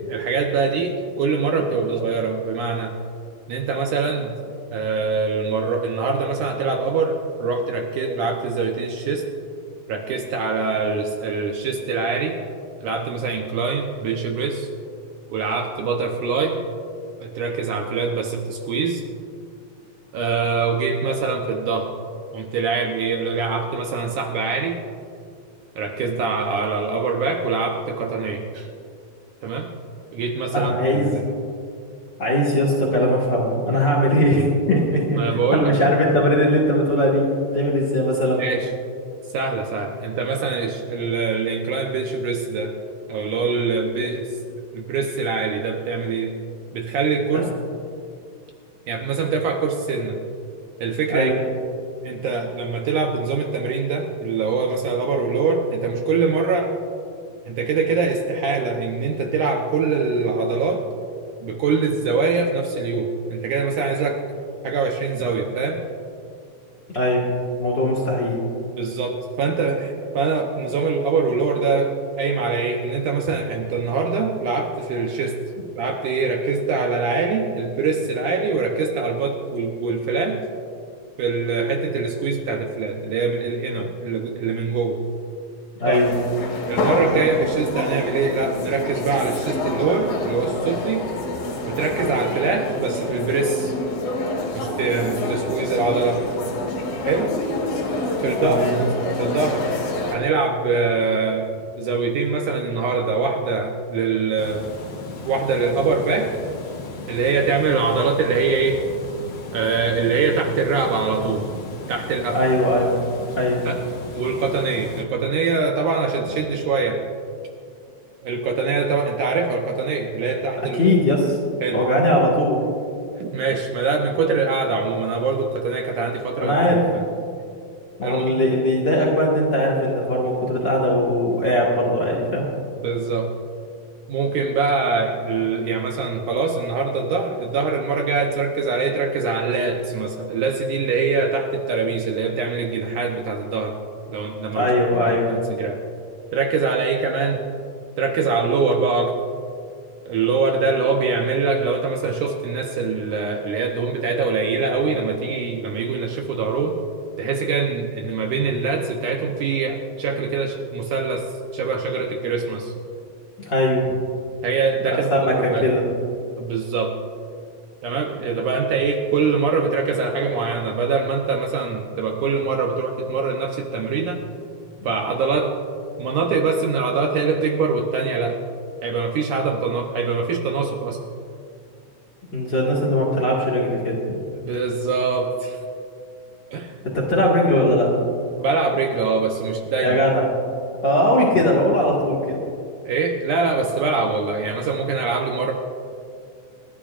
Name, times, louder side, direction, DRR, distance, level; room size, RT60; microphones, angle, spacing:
voice 1, 0.1-3.0 3.5-4.4 4.7-9.3 9.9-12.4 12.8-14.7 15.3-16.6 17.2-19.0 20.1-21.9 22.3-24.8 25.8-28.7 29.4-29.7 30.1-31.3 35.2-35.8 38.4-38.7 39.3-42.7 43.1-46.4 46.7-47.5 48.9-50.2 50.8-51.4 52.0-56.7 57.5-60.8 61.4-64.2 64.6-65.8 68.7-75.4 75.8-80.4 81.2-85.0 85.9-86.0 86.7-91.1 91.6-93.7 94.5-96.3 97.0-97.4 98.2-98.8 99.2-99.7 100.1-101.5 101.8-104.7 105.3-106.3 107.1-108.8 109.5-111.4 111.9-112.4 113.7-113.8 114.2-117.0 118.2-120.9 121.6-121.9 123.2-127.1 128.0-128.4 132.8-133.3 134.1-143.8 144.1-144.7 145.1-145.8 146.3-147.4 148.0-149.2 150.1-156.8 157.2-162.7 164.4-165.7 166.4-167.0 167.8-174.2 174.8-175.5 176.0-178.4 178.8-181.0 184.4-185.6 186.5-186.8 188.4-190.0 192.8-195.5, right 4 dB, 70° right, 2 dB, 2.2 m, -23 dB
voice 2, 30.5-31.2 32.2-35.2 35.5-38.4 47.3-47.5 51.1-51.4 66.9-67.3 67.6-68.4 85.8-86.1 98.4-98.8 112.3-112.9 113.4-113.6 120.8-121.3 121.7-122.6 126.4-126.8 128.0-132.5 144.5-145.3 163.4-163.9 164.9-165.8 182.3-184.2 186.9-187.9 189.8-190.2 190.8-192.4, equal, 40° left, -3 dB, 2.0 m, -20 dB
sound 1, 85.9-100.1, left 2 dB, 75° left, 3.7 m, -27 dB
Water, 104.4-115.0, left 3 dB, 60° left, 1.3 m, -36 dB
29.5 x 12.0 x 2.5 m, 2.3 s
omnidirectional pair, 4.1 m